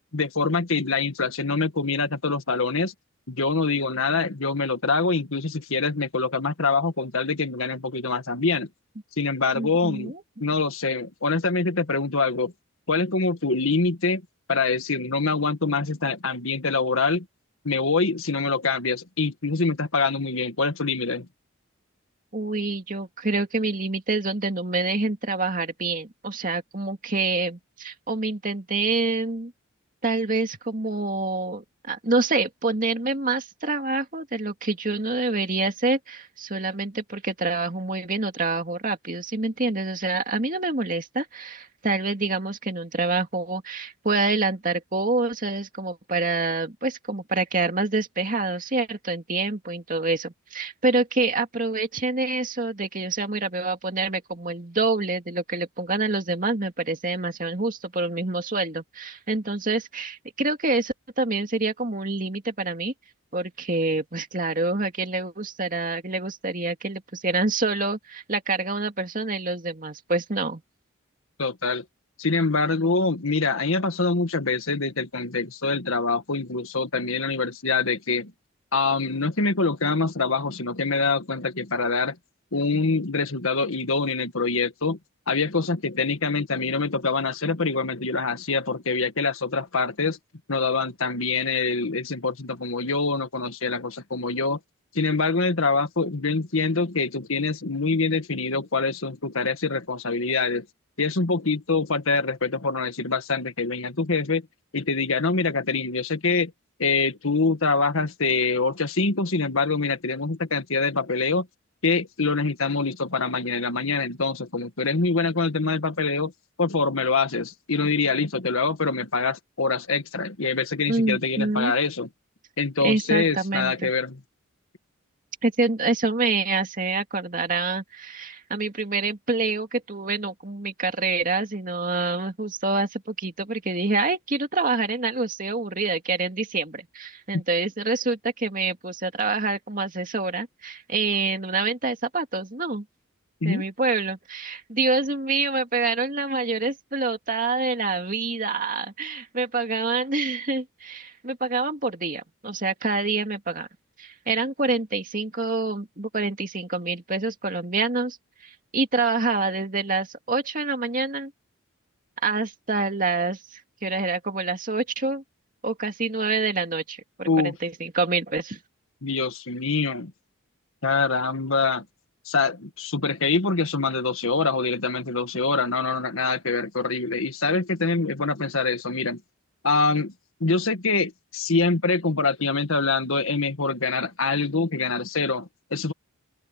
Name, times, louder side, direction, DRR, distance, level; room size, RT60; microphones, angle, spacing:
voice 1, 0.1-2.9 3.3-8.7 9.2-10.1 10.4-12.5 12.9-14.2 14.5-17.2 17.6-21.3 71.4-71.8 72.2-78.3 78.7-82.2 82.5-85.0 85.3-90.2 90.5-94.6 94.9-100.6 101.0-104.4 104.7-106.5 106.8-111.5 111.8-116.3 116.6-122.1 122.6-124.2 143.4-143.6 167.3-167.5 169.0-170.1 170.8-171.8 172.3-179.2 179.6-180.1 180.4-185.9, left 4 dB, 75° left, 1.6 m, -25 dB
voice 2, 9.5-10.2 22.3-29.5 30.0-62.9 63.3-70.6 120.9-121.7 122.8-123.9 125.4-142.8 143.4-153.7 154.0-158.2 158.4-161.3 162.2-165.2 165.6-168.6, right 3 dB, 40° right, 2.3 m, -26 dB
open air
head